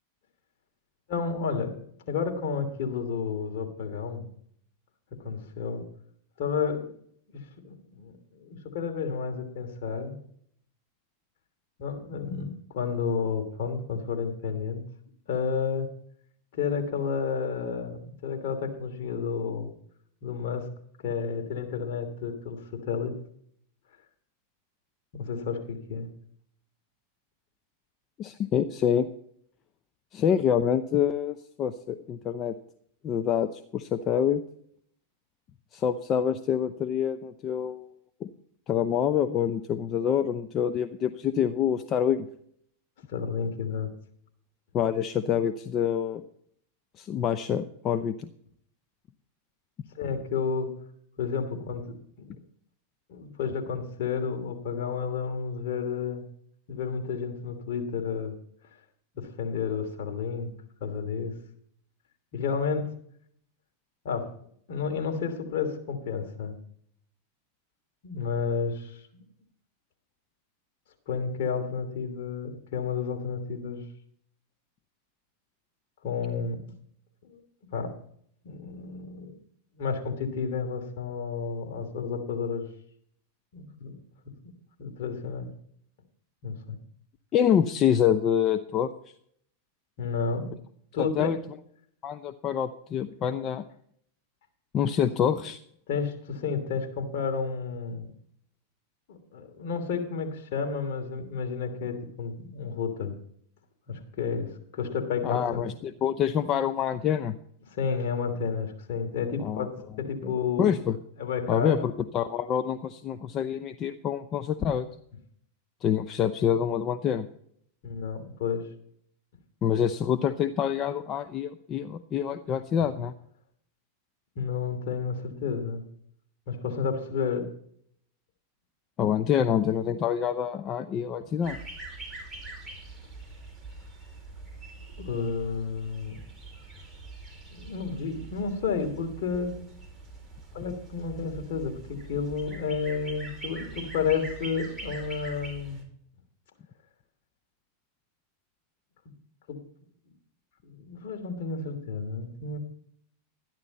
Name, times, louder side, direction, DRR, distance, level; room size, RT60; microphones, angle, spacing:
voice 1, 1.1-1.7 2.1-4.3 5.2-5.8 6.4-6.9 7.3-10.2 11.8-14.8 15.3-15.9 16.5-19.7 20.2-20.7 21.0-23.1 25.1-26.1 43.1-43.9 49.9-50.7 51.2-51.9 52.3-52.4 53.1-56.2 56.7-58.3 59.1-60.5 60.8-61.3 62.3-62.9 64.0-64.3 64.7-66.6 68.0-69.2 71.1-73.9 76.0-76.6 77.2-77.4 77.7-77.9 78.4-79.4 79.8-82.7 83.5-84.0 84.2-84.3 84.8-85.5 86.4-86.8 90.0-90.5 90.9-91.3 95.9-98.1 99.1-103.1 103.9-105.6 107.7-110.7 111.2-111.8 117.8-118.6 124.4-125.8 126.5-127.5 135.0-136.1 137.5-139.5 140.5-145.8 149.5-149.6 150.6-152.6, left 6 dB, 65° left, 3 dB, 2.9 m, -31 dB
voice 2, 28.2-29.1 30.1-32.5 33.0-34.4 35.7-37.9 38.2-38.3 38.7-42.3 44.7-46.2 47.0-48.3 87.3-88.9 91.0-91.4 92.0-93.6 94.7-95.6 105.2-107.4 109.4-109.7 110.2-110.3 110.6-111.0 111.5-114.9 115.8-117.3 119.6-123.1 129.0-131.6, left 9 dB, 35° left, 9 dB, 0.7 m, -26 dB
sound 1, 131.4-145.8, right 2 dB, 5° right, 5.4 m, -43 dB
13.0 x 10.5 x 4.2 m, 0.65 s
hypercardioid pair, 110°, 0 cm